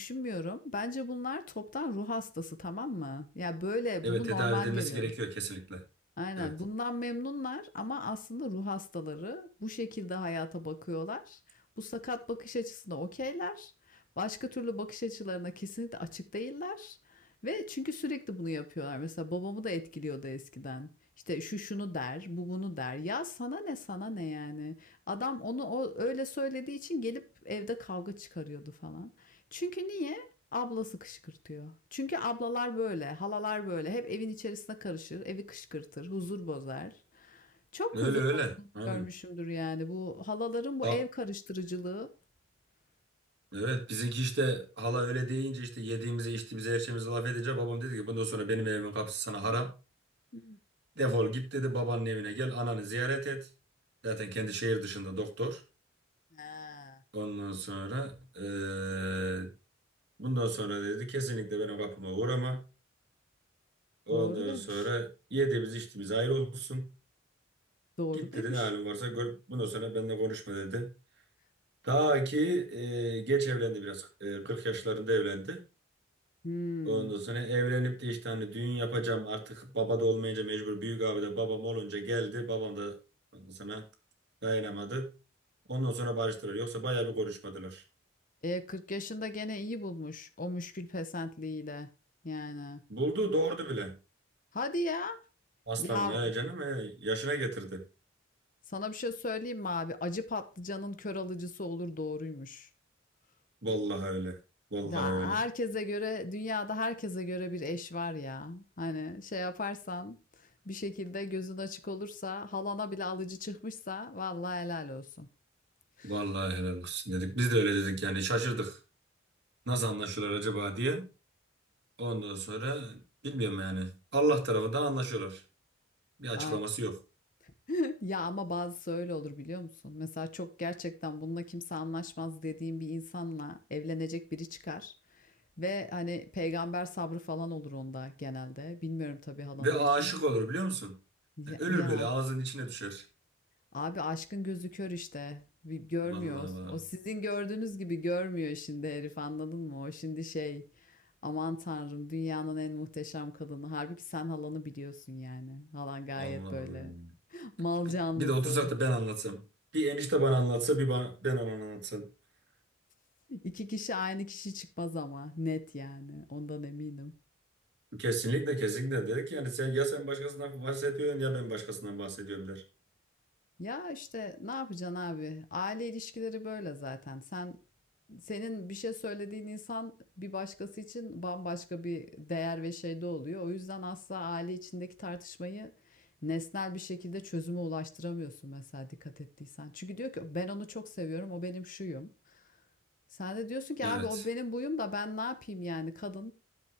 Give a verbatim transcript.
düşünmüyorum. Bence bunlar toptan ruh hastası, tamam mı? Ya böyle Evet, bunu tedavi normal edilmesi görüyoruz. gerekiyor kesinlikle. Aynen, Evet. bundan memnunlar ama aslında ruh hastaları bu şekilde hayata bakıyorlar. Bu sakat bakış açısına okeyler. Başka türlü bakış açılarına kesinlikle açık değiller. Ve çünkü sürekli bunu yapıyorlar. Mesela babamı da etkiliyordu eskiden. İşte şu şunu der, bu bunu der. Ya sana ne, sana ne yani? Adam onu o öyle söylediği için gelip evde kavga çıkarıyordu falan. Çünkü niye? Ablası kışkırtıyor. Çünkü ablalar böyle, halalar böyle. Hep evin içerisine karışır, evi kışkırtır, huzur bozar. Çok Öyle huzur öyle. bozuk Aynen. görmüşümdür yani. Bu halaların bu ev A- karıştırıcılığı. Evet, bizimki işte hala öyle deyince işte yediğimize içtiğimize her şeyimize laf edince babam dedi ki bundan sonra benim evimin kapısı sana haram. Defol git dedi, babanın evine gel, ananı ziyaret et. Zaten kendi şehir dışında doktor. Ha. Ondan sonra eee, bundan sonra dedi kesinlikle benim kapıma uğrama. Doğru Ondan demiş. sonra yediğimiz içtiğimiz ayrı olsun. Doğru Git dedi, ne demiş. halin varsa gör. Bundan sonra benimle konuşma dedi. Ta ki eee, geç evlendi biraz. Eee, kırk yaşlarında evlendi. Hmm. Ondan sonra evlenip de işte hani düğün yapacağım artık, baba da olmayınca mecbur, büyük abi de babam olunca geldi. Babam da ondan sonra dayanamadı. Ondan sonra barıştılar. Yoksa bayağı bir konuşmadılar. E, kırk yaşında gene iyi bulmuş o müşkül pesentliğiyle. Yani. Buldu, doğurdu bile. Hadi ya. Aslanım Ya, ya canım, he, yaşına getirdi. sana bir şey söyleyeyim mi abi? Acı patlıcanın kör alıcısı olur, doğruymuş. Vallahi öyle. Vallahi Ya öyle. herkese göre, dünyada herkese göre bir eş var ya. Hani şey yaparsan, bir şekilde gözün açık olursa, halana bile alıcı çıkmışsa vallahi helal olsun. Vallahi helal olsun dedik. Biz de öyle dedik yani, şaşırdık. Nasıl anlaşıyorlar acaba diye. Ondan sonra bilmiyorum yani. Allah tarafından anlaşıyorlar. Bir Aa, açıklaması yok. ya ama bazısı öyle olur biliyor musun? Mesela çok gerçekten bununla kimse anlaşmaz dediğim bir insanla evlenecek biri çıkar. Ve hani peygamber sabrı falan olur onda genelde. Bilmiyorum tabii Ve halanınki. aşık olur biliyor musun? Ya, Ölür böyle, ya ağzının içine düşer. abi aşkın gözü kör işte. Bir Vallahi görmüyoruz. O bak. sizin gördüğünüz gibi görmüyor şimdi herif, anladın mı? O şimdi şey, aman tanrım, dünyanın en muhteşem kadını. Halbuki sen halanı biliyorsun yani. Halan gayet böyle Allah'ım. mal Bir de otursak canlısı. da ben anlatsam. Bir enişte bana anlatsa, bir bana, ben ona anlatsam. İki kişi aynı kişi çıkmaz ama net yani. Ondan eminim. Kesinlikle kesinlikle dedik yani, sen ya sen başkasından bahsediyorsun ya ben başkasından bahsediyorum der. Ya işte ne yapacaksın abi? Aile ilişkileri böyle zaten. Sen senin bir şey söylediğin insan bir başkası için bambaşka bir değer ve şeyde oluyor. O yüzden asla aile içindeki tartışmayı nesnel bir şekilde çözüme ulaştıramıyorsun mesela, dikkat ettiysen. Çünkü diyor ki ben onu çok seviyorum, o benim şuyum. Sen de diyorsun ki abi o Evet. benim buyum da ben ne yapayım yani, kadın.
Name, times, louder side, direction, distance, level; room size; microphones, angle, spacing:
voice 1, 0.0-5.1 6.2-11.4 11.8-20.9 21.3-37.5 37.7-38.4 38.8-42.1 50.3-50.6 56.3-57.0 64.1-64.9 68.0-68.7 76.4-77.1 88.4-91.9 92.2-92.8 94.5-95.2 95.8-96.3 98.7-102.7 104.8-110.2 110.6-115.3 116.0-116.1 126.4-126.6 127.7-135.3 135.6-140.1 141.4-142.1 143.7-156.9 157.3-158.7 163.3-167.1 173.6-177.6 178.1-192.1 193.1-196.3, left 2 dB, 45° left, 1.2 m, -37 dB
voice 2, 4.0-5.8 6.4-6.5 37.9-39.1 40.8-41.0 43.5-49.7 51.0-53.5 54.0-55.6 57.1-59.5 60.2-62.6 64.1-66.9 68.1-70.9 71.8-75.6 76.9-83.0 83.3-83.9 84.4-85.1 85.7-87.8 92.9-94.0 95.7-97.9 103.6-104.4 104.7-105.4 116.0-118.8 119.7-121.1 122.0-125.4 126.2-127.0 139.6-141.0 141.5-143.0 146.1-146.8 156.2-157.1 158.2-159.4 159.7-162.1 168.0-172.6 193.8-194.2, right 1 dB, 60° right, 2.4 m, -32 dB
13.0 x 7.5 x 3.5 m
head